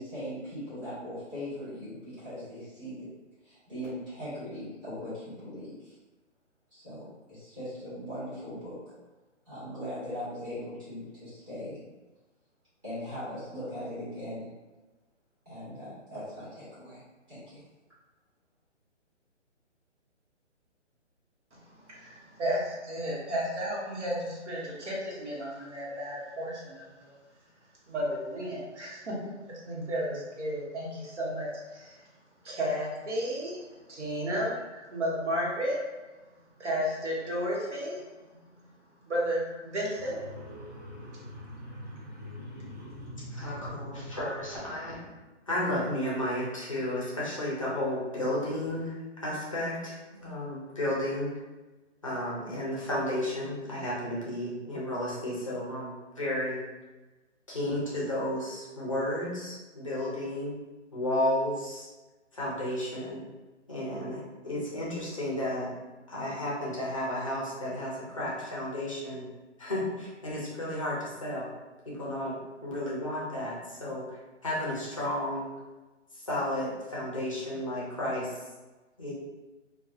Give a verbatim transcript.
same people that will favor you because they see the, the integrity of what you believe. So it's just a wonderful book. I'm glad that I was able to, to stay and have us look at it again. And uh, that's my takeaway. Thank you. That's good. Pastor, I hope you had your spiritual catechism on that last portion of Mother Gwen. I think that was good. Thank you so much. Kathy, Gina, Mother Margaret, Pastor Dorothy, Brother Vincent. I'll go first. I, I love Nehemiah too, especially the whole building aspect, um, building um, and the foundation. I happen to be in real estate, so I'm very keen to those words, building, walls, foundation. And it's interesting that I happen to have a house that has a cracked foundation and it's really hard to sell. People don't really want that. So having a strong, solid foundation like Christ, it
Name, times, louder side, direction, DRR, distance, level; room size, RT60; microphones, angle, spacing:
voice 1, 0.0-3.1 3.4-5.9 6.7-8.7 9.5-11.8 12.8-14.5 15.4-17.0 17.3-17.6, equal, 15° right, -14 dB, 1.2 m, -39 dB
voice 2, 21.5-27.1 27.9-29.3 29.7-32.0 32.4-36.1 36.6-38.4 39.0-40.2, equal, 70° right, -4 dB, 1.1 m, -33 dB
sound 1, 39.9-45.2, equal, 35° right, 0.6 m, -43 dB
voice 3, 43.3-45.0 45.5-51.3 52.0-56.6 57.5-60.5 60.9-61.9 62.3-63.2 63.7-65.7 66.1-69.3 69.6-71.5 71.9-75.5 76.1-78.4 79.0-79.1, left 1 dB, 30° left, -6 dB, 0.5 m, -33 dB
2.7 x 2.2 x 2.4 m, 1.2 s
hypercardioid pair, 165°, 37 cm